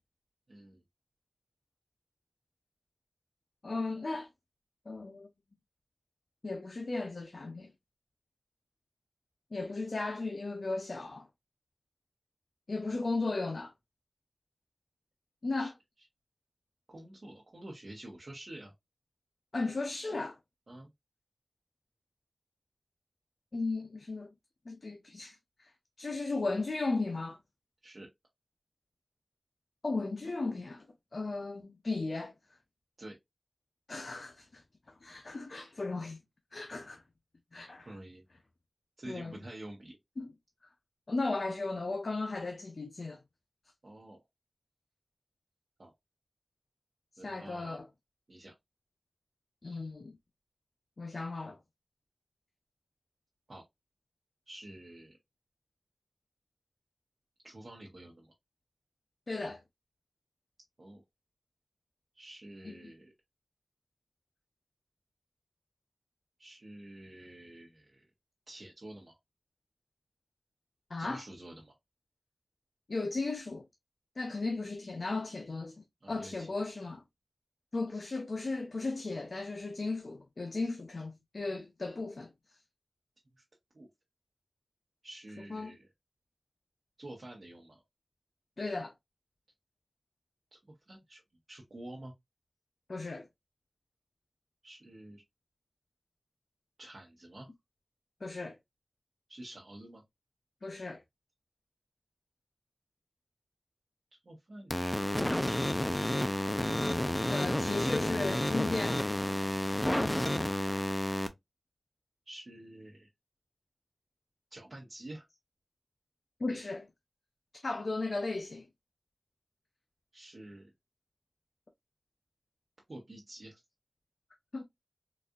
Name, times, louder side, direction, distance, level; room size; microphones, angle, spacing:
voice 1, 0.5-0.8 15.6-15.7 16.9-18.7 20.7-20.9 27.8-28.1 33.0-33.2 37.8-38.2 39.0-40.0 43.8-44.2 45.8-45.9 47.2-47.8 48.3-48.5 53.5-53.6 54.5-55.2 57.4-58.3 60.8-61.0 62.1-63.1 66.4-68.1 68.5-69.2 71.0-71.8 76.0-76.5 77.9-78.0 83.4-83.5 83.7-83.9 85.0-85.9 87.0-87.8 90.5-91.2 91.5-92.1 94.6-95.2 96.8-97.5 99.3-100.0 104.2-105.9 112.3-113.1 114.5-115.3 120.1-120.7 122.9-123.6, right 1 dB, 55° right, 1.1 m, -49 dB
voice 2, 3.6-4.3 4.9-5.3 6.4-7.7 9.5-11.3 12.7-13.7 15.4-15.7 19.5-20.4 23.5-24.3 24.7-25.7 26.0-27.4 29.8-30.9 31.1-32.3 33.9-34.6 35.0-36.2 36.5-37.0 37.5-37.9 39.1-39.3 40.2-40.3 41.1-43.2 47.2-47.9 49.6-50.2 51.0-51.6 59.3-59.6 62.6-62.7 70.9-71.2 72.9-73.6 74.2-75.7 76.1-77.0 77.7-82.3 85.5-85.7 88.6-88.9 92.9-93.3 98.2-98.6 100.6-101.0 107.3-109.1 116.4-116.9 117.5-118.7 124.5-124.6, left 3 dB, 65° left, 0.5 m, -35 dB
sound 1, 104.7-111.3, left 1 dB, 15° left, 0.5 m, -31 dB
4.0 x 2.5 x 2.3 m
wide cardioid pair, 60°, 0 cm